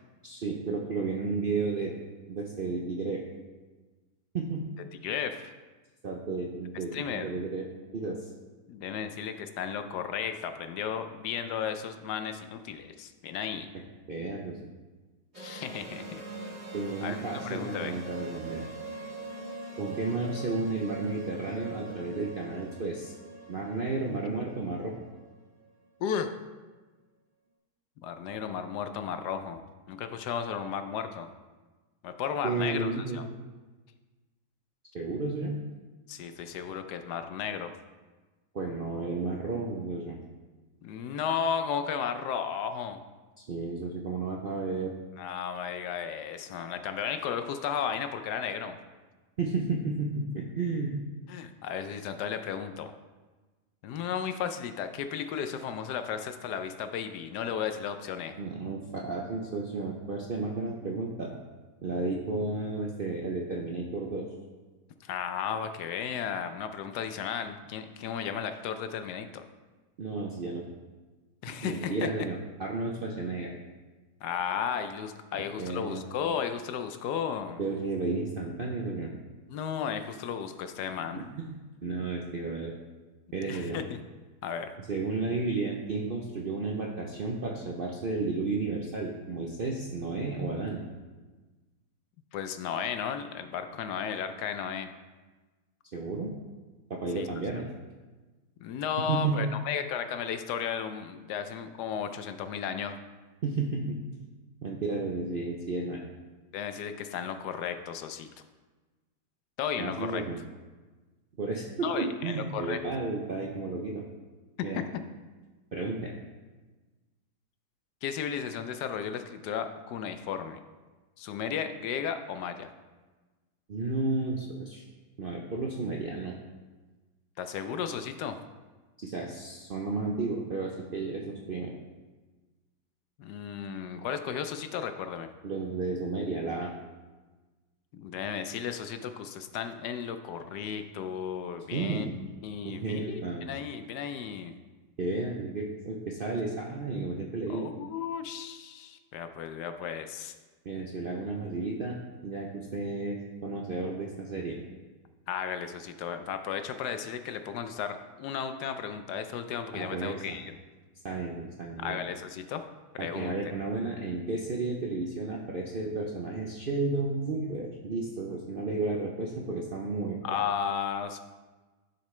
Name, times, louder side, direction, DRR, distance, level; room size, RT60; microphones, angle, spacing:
voice 1, 0.2-1.9 2.3-3.2 4.3-4.6 6.0-7.7 7.9-8.3 14.1-14.6 16.7-18.7 19.8-23.1 23.5-25.0 32.4-33.2 34.9-35.5 38.5-40.2 43.4-44.9 49.4-51.0 58.4-61.4 61.8-64.3 70.0-70.6 71.5-73.5 75.6-76.0 77.6-79.1 81.1-81.6 81.8-82.7 83.3-83.8 84.9-90.9 95.9-96.3 96.9-97.7 99.1-99.5 103.4-104.0 104.6-106.0 109.8-110.4 111.4-114.0 114.6-114.8 115.7-116.1 123.7-124.8 125.2-126.3 129.0-131.7 135.4-136.7 141.7-142.1 142.6-143.5 145.0-147.7 150.6-154.6 159.7-160.2 161.0-162.0 163.0-170.4, right 3 dB, 55° right, 0 dB, 0.6 m, -32 dB
voice 2, 5.0-5.5 6.9-7.3 8.7-13.7 15.3-16.2 17.0-17.9 26.0-26.3 28.0-29.6 29.9-31.3 32.0-33.2 36.1-37.7 40.8-43.0 45.2-48.8 51.3-52.9 53.8-58.4 65.0-69.4 71.4-72.1 74.2-77.6 79.5-81.2 83.5-84.0 84.4-84.7 92.3-94.9 97.2-97.3 98.6-103.0 106.5-108.3 109.6-110.2 111.8-112.8 114.7-115.0 118.0-120.6 121.2-122.7 127.4-128.4 133.2-135.3 137.9-142.1 142.4-144.6 147.5-150.3 155.3-160.5 161.8-162.6 163.0-163.4 170.2-171.2, left 8 dB, 75° left, 9 dB, 1.1 m, -34 dB
sound 1, 15.3-25.8, right 3 dB, 80° right, 2.6 m, -42 dB
11.0 x 6.7 x 3.2 m, 1.3 s
omnidirectional pair, 1.9 m